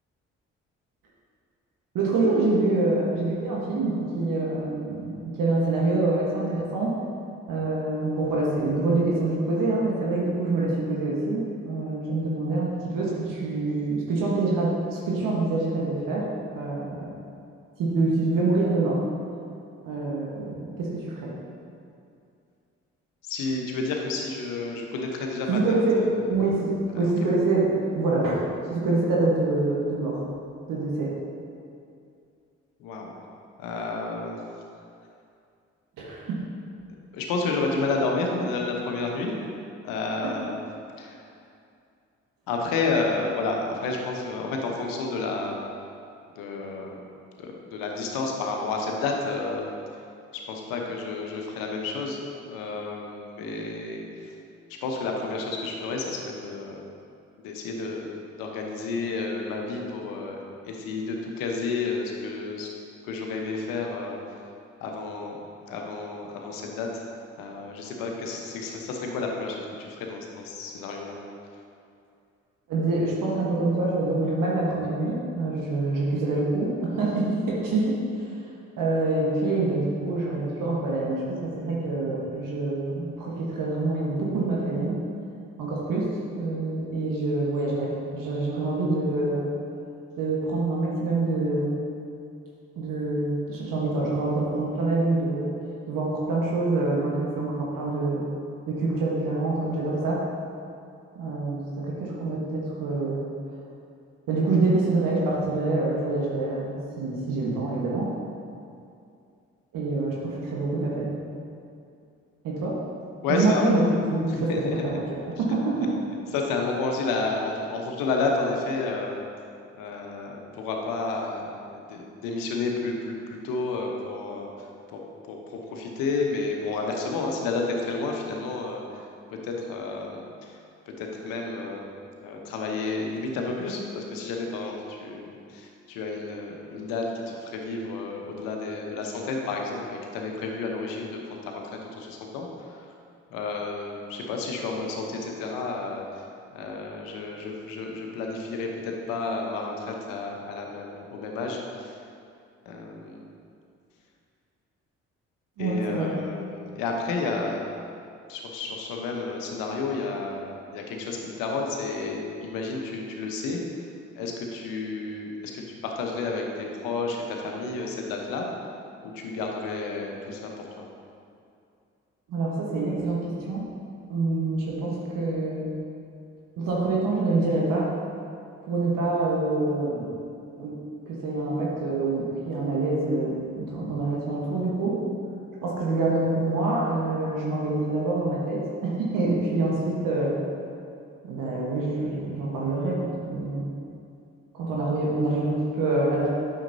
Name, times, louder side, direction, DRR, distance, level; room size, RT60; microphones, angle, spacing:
voice 1, 1.9-6.9 7.5-16.3 16.5-17.1 17.8-19.0 19.8-21.3 25.5-26.0 26.3-26.7 27.0-27.7 27.9-28.4 28.7-30.2 30.7-31.1 36.0-36.4 72.7-78.0 78.2-78.4 78.8-84.9 85.6-89.5 90.2-91.7 92.8-95.5 95.9-98.2 98.7-100.2 101.1-103.2 104.3-108.1 109.7-111.2 112.4-112.8 113.3-114.5 114.8-115.8 155.6-156.1 172.3-173.6 174.1-175.7 176.6-177.9 178.6-180.1 180.6-180.7 181.0-185.0 185.6-190.3 191.2-193.6 194.5-196.3, right 2 dB, 70° right, -4 dB, 1.3 m, -26 dB
voice 2, 23.3-25.6 26.1-26.3 26.9-27.1 32.8-33.1 33.6-34.4 37.1-39.3 39.8-40.6 41.0-41.3 42.5-45.6 46.3-47.0 47.4-49.7 50.3-54.3 54.8-56.9 57.4-58.1 58.4-60.4 60.6-62.7 63.0-64.2 64.8-65.4 65.7-67.0 67.4-71.1 113.2-113.6 114.3-114.9 116.3-119.2 119.8-121.5 121.9-124.5 124.9-125.0 125.3-129.0 129.3-130.6 130.9-131.9 132.2-142.9 143.3-146.3 146.5-152.0 152.7-153.3 155.6-157.7 158.3-163.6 164.2-168.5 169.0-170.8, left 3 dB, 80° left, 1 dB, 0.9 m, -31 dB
8.8 x 6.4 x 2.7 m, 2.5 s
hypercardioid pair, 40°, 34 cm